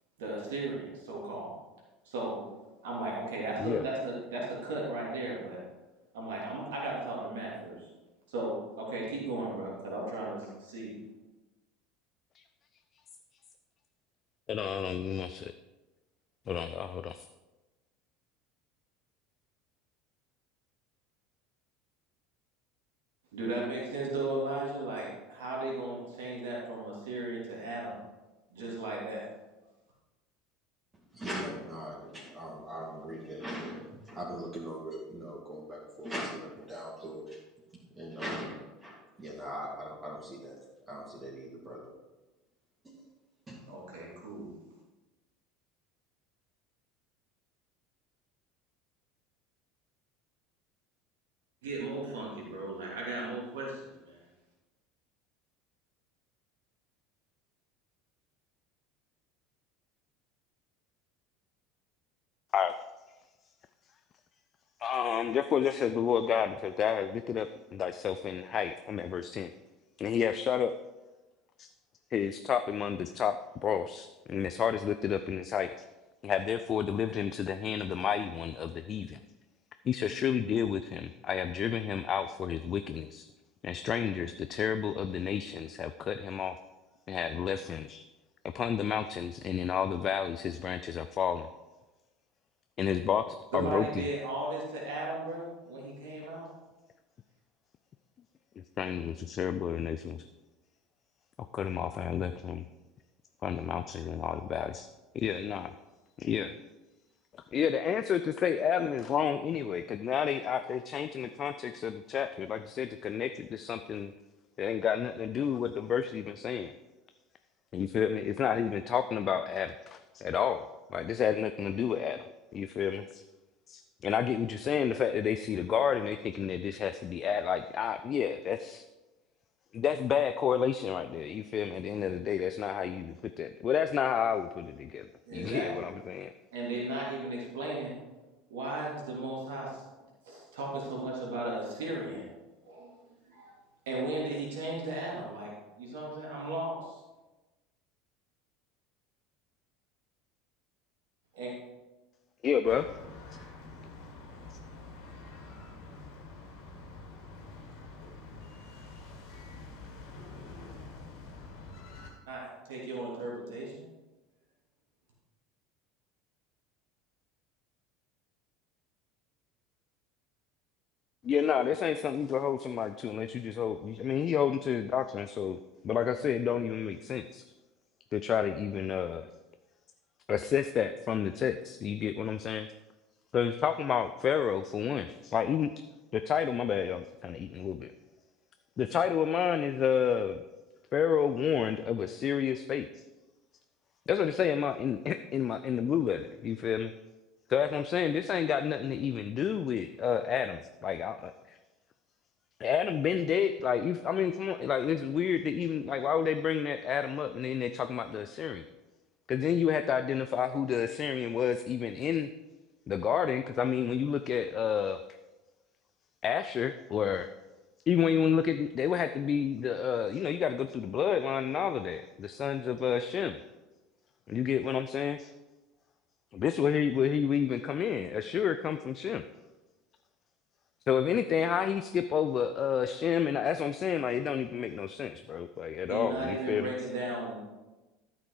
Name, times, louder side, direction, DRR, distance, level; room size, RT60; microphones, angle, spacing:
voice 1, 0.2-1.6 2.0-2.5 2.8-5.6 6.1-7.9 8.3-10.9 23.3-28.0 28.5-29.3 43.7-44.5 51.6-54.2 93.5-96.5 135.3-135.9 136.5-137.9 138.5-140.0 140.2-142.3 142.6-142.9 143.2-143.5 143.9-147.0 151.3-151.6 162.3-163.9 235.9-237.3, right 2 dB, 65° right, -2 dB, 3.1 m, -36 dB
voice 2, 14.5-15.5 16.5-17.3 62.5-62.7 64.8-69.5 70.0-70.7 71.6-71.7 72.1-73.4 73.6-75.9 76.2-79.2 79.8-83.3 83.6-86.6 87.1-88.0 88.5-91.5 92.8-94.0 98.6-100.3 101.5-102.6 103.4-104.9 105.1-106.5 107.5-114.1 114.6-116.7 117.7-123.2 123.7-128.8 129.7-136.3 152.4-152.9 154.5-154.6 171.2-175.6 175.8-177.4 178.1-179.3 180.3-182.7 183.3-185.7 186.1-187.9 188.8-190.4 190.9-193.0 194.1-196.9 197.5-201.6 202.6-208.7 209.3-212.3 212.9-215.0 216.2-217.3 217.9-223.4 224.3-225.3 226.3-229.2 230.9-236.7, left 8 dB, 35° left, 10 dB, 0.4 m, -30 dB
voice 3, 31.1-37.4 37.7-40.6 40.9-41.8 42.8-42.9 43.5-43.6, equal, 20° right, -4 dB, 2.3 m, -40 dB
sound 1, 152.6-162.1, left 3 dB, 60° left, 2.2 m, -47 dB
13.0 x 6.0 x 4.9 m, 1.1 s
figure-of-eight pair, 70°, 0 cm